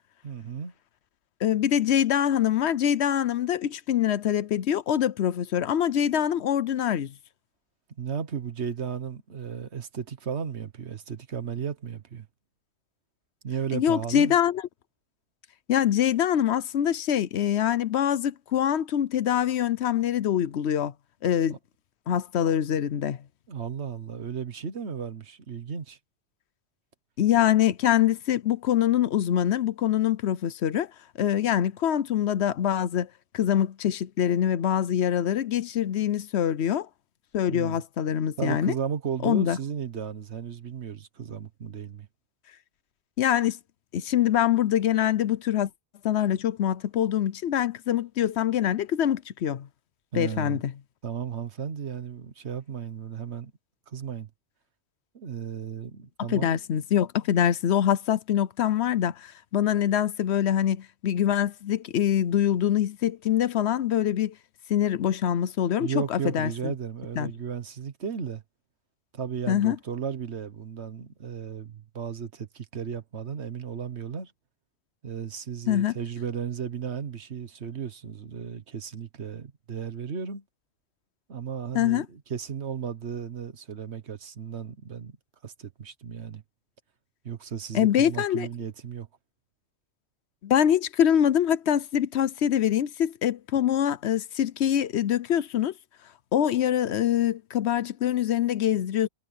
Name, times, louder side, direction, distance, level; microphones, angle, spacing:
voice 1, 0.2-0.7 8.0-12.3 13.4-14.3 21.5-21.6 23.5-26.0 37.5-37.8 38.4-42.1 50.1-50.6 51.0-53.5 53.9-54.3 55.1-56.5 65.8-68.4 69.1-74.3 75.0-80.4 81.3-85.2 85.4-86.4 87.2-89.1, right 7 dB, 85° right, 1.5 m, -34 dB
voice 2, 1.4-7.1 13.7-14.6 15.7-20.9 21.2-21.6 22.1-23.2 27.2-30.9 31.2-33.1 33.3-36.9 37.3-38.7 39.2-39.6 43.2-43.6 43.9-45.7 46.0-49.7 50.1-50.7 56.2-64.3 64.7-66.7 67.1-67.3 69.5-69.8 75.7-76.0 81.7-82.1 87.7-88.5 90.4-95.7 96.3-99.1, left 10 dB, 80° left, 1.0 m, -24 dB
omnidirectional pair, 1.1 m